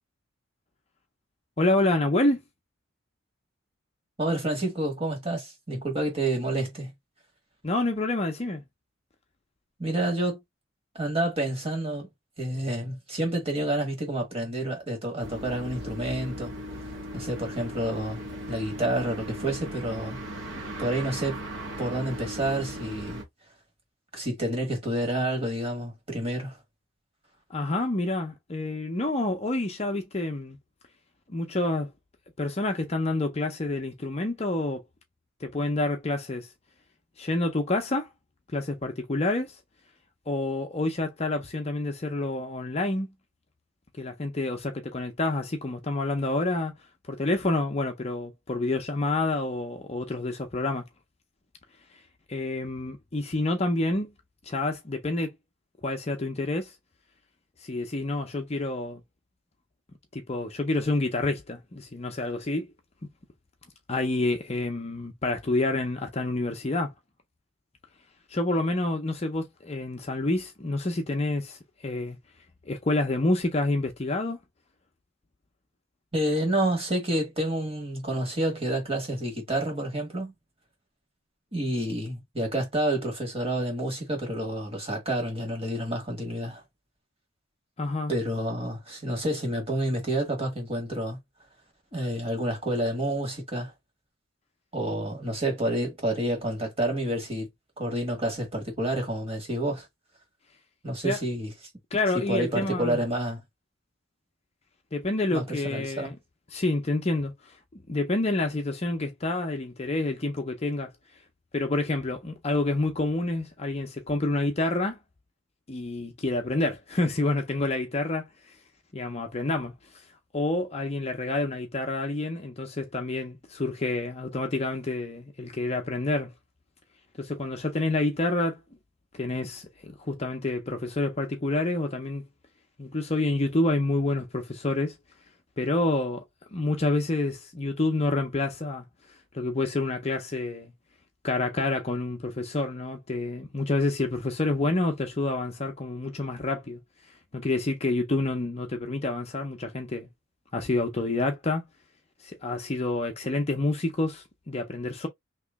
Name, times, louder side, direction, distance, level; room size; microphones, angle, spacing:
voice 1, 1.6-2.4 7.6-8.6 27.5-30.6 31.3-31.9 32.4-34.8 35.4-36.5 37.2-38.1 38.5-39.6 40.3-43.1 44.0-46.7 47.1-50.8 52.3-54.1 54.4-55.3 55.8-56.7 57.6-59.0 60.1-62.7 63.9-66.9 68.3-72.2 72.7-74.4 87.8-88.1 101.0-101.2 101.9-103.0 104.9-106.2 106.5-110.9 111.5-115.0 115.7-118.3 118.9-120.0 120.3-126.3 127.2-128.6 129.1-132.2 132.8-134.9 135.6-136.2 136.5-138.8 139.3-140.7 141.2-146.8 147.3-150.1 150.5-151.7 152.2-155.1, left 2 dB, 30° left, 0.6 m, -28 dB
voice 2, 4.2-6.9 9.8-10.4 10.9-12.1 12.4-16.5 17.1-18.2 18.5-20.2 20.8-21.4 21.8-23.2 24.1-26.6 76.1-80.3 81.5-86.6 88.1-91.2 91.9-93.7 94.7-97.5 97.8-99.9 100.8-101.5 102.3-103.4 105.3-106.1, right 1 dB, 25° right, 1.6 m, -29 dB
sound 1, 15.2-23.2, equal, 55° right, 1.5 m, -38 dB
3.0 x 3.0 x 3.4 m
head